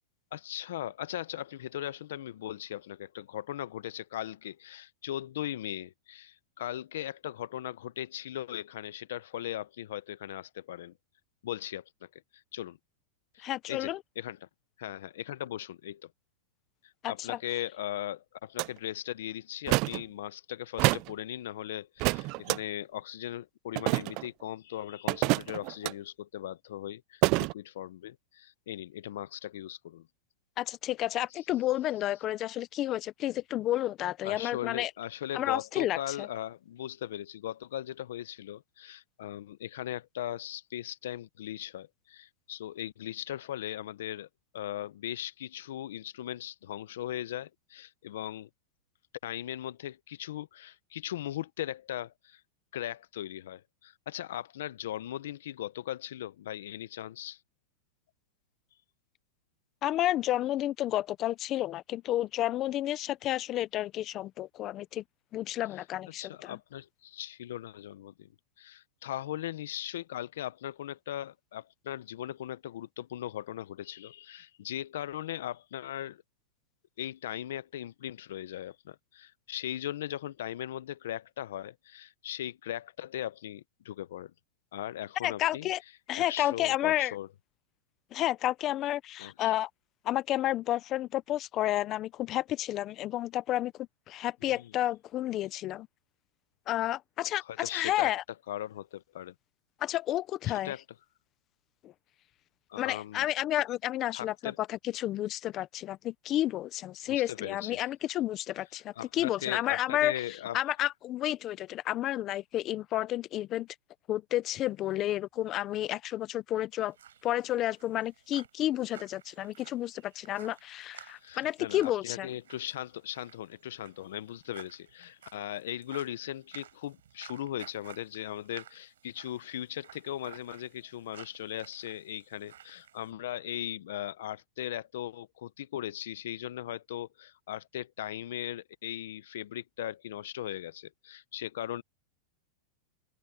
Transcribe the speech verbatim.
আচ্ছা আচ্ছা আচ্ছা, আপনি ভেতরে আসুন, তো আমি বলছি আপনাকে। একটা ঘটনা ঘটেছে কালকে, চোদ্দই মে। কালকে একটা ঘটনা ঘটেছিল এখানে, সেটার ফলে আপনি হয়তো এখানে আসতে পারেন। বলছি আপনাকে, চলুন। হ্যাঁ, এই যে চলুন। এখানটা, হ্যাঁ হ্যাঁ, এখানটা বসুন, এই তো। আচ্ছা। আপনাকে আহ আপনাকে ড্রেসটা দিয়ে দিচ্ছি। আপনি মাস্কটাকে ফার্স্টে পরে নিন, না হলে এখানে অক্সিজেনের পরিমাণ এমনিতেই কম, তো আমরা কনসেন্ট্রেটেড অক্সিজেন ইউজ করতে বাধ্য হই লিকুইড ফর্মে। এই নিন, এটা মাস্কটাকে ইউজ করুন। আচ্ছা, ঠিক আছে, আপনি একটু বলবেন দয়া করে যে আসলে কি হয়েছে, প্লিজ একটু বলুন তাড়াতাড়ি, আমার আসলে মানে আসলে আমার অস্থির গতকাল, লাগছে। আহ, বুঝতে পেরেছি, গতকাল যেটা হয়েছিল, আম, এখানে একটা স্পেস টাইম গ্লিচ হয়। সো এই গ্লিচটার ফলে আমাদের আহ, বেশ কিছু ইনস্ট্রুমেন্টস ধ্বংস হয়ে যায়, এবং টাইমের মধ্যে কিছু কিছু মুহূর্তের একটা ক্র্যাক তৈরি হয়। আচ্ছা, আপনার জন্মদিন কি গতকাল ছিল বাই এনি চান্স? আমার জন্মদিন তো গতকাল ছিল না, কিন্তু জন্মদিনের সাথে আসলে এটার কি সম্পর্ক, আমি ঠিক বুঝলাম না আচ্ছা, কানেকশনটা। আপনার ছিল না জন্মদিন, তাহলে নিশ্চয়ই কালকে আপনার কোনো একটা, আপনার জীবনে কোনো একটা গুরুত্বপূর্ণ ঘটনা ঘটেছিল, যে কারণে আপনার এই টাইমে একটা ইমপ্রিন্ট রয়ে যায় আপনার। সেই জন্য যখন টাইমের মধ্যে ক্র্যাকটা হয়, সেই ক্র্যাকটাতে আপনি ঢুকে পড়েন। আর এখন হ্যাঁ আপনি কালকে হ্যাঁ একশো কালকে আমার বছর হ্যাঁ কালকে আমার হ্যাঁ, আহ আমাকে আমার বয়ফ্রেন্ড প্রপোজ করে and আমি খুব হ্যাপি ছিলাম, এবং তারপর আমি খুব হ্যাপি হুম, একটা ঘুম দিয়েছিলাম। আহ আচ্ছা হয়তো আচ্ছা, সেটা হ্যাঁ। একটা কারণ হতে পারে। আচ্ছা, ও কোথায়? সেটা একটা মানে আম, আমি আমি আমি না আসলে থাকতে, আপনার কথা কিছু বুঝতে পারছি না, আপনি কি বলছেন বুঝতে সিরিয়াসলি, আমি পেরেছি। আমি কিছু বুঝতে পারছি না, আপনি কি আপনাকে বলছেন? আমার আমার আপনাকে আপ- আমার ওয়েট ওয়েট ওয়েট আমার লাইফে ইম্পর্টেন্ট ইভেন্ট ঘটেছে বলে এরকম আমি একশো বছর পরে চ- পরে চলে আসবো, মানে কি কি বুঝাতে চাচ্ছেন? আমি কিছু বুঝতে পারছি না। আমার মানে আপনি না কি না, আপনি বলছেন? আগে একটু শান্ত শান্ত হন, একটু শান্ত হন, আমি বুঝতে পেরেছি। আহ এইগুলো রিসেন্টলি খুব শুরু হয়েছে আমাদের, যে আমাদের কিছু ফিউচার থেকেও মাঝে মাঝে কিছু মানুষ চলে আসছে এইখানে। আমরা এই আর্থের এত ক্ষতি করেছি, সেই জন্য হয়তো আর্থের টাইমের এই ফেব্রিকটা আর কি নষ্ট হয়ে গেছে। সে কারণে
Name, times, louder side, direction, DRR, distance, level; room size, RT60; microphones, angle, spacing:
voice 1, 0.3-10.9 11.4-12.1 12.3-12.8 13.3-14.5 14.8-16.1 16.8-30.1 34.2-44.3 44.5-48.5 49.2-52.4 52.7-57.4 66.2-68.3 68.6-76.2 77.0-84.3 84.7-85.7 86.1-87.3 89.2-89.5 94.5-94.7 97.4-98.1 98.5-99.3 100.6-100.8 102.7-103.3 104.1-104.6 107.1-107.7 109.0-110.6 121.2-141.8, left 12 dB, 75° left, 0.9 m, -38 dB
voice 2, 13.4-14.0 17.0-17.4 30.6-34.9 35.3-36.3 59.8-65.0 65.3-66.6 85.2-85.8 86.1-87.2 88.1-89.7 90.0-95.9 96.7-98.2 99.8-100.7 101.8-101.9 102.8-110.1 110.5-113.7 114.1-116.9 117.2-122.3, left 14 dB, 35° left, 0.7 m, -31 dB
sound 1, 18.6-18.7 19.7-20.0 20.8-21.1 22.0-22.6 23.8-24.3 25.1-25.9 27.2-27.5, right 25 dB, 45° right, 0.5 m, -27 dB
sound 2, 116.9-133.1, right 9 dB, 90° right, 4.2 m, -54 dB
open air
hypercardioid pair, 130°, 0 cm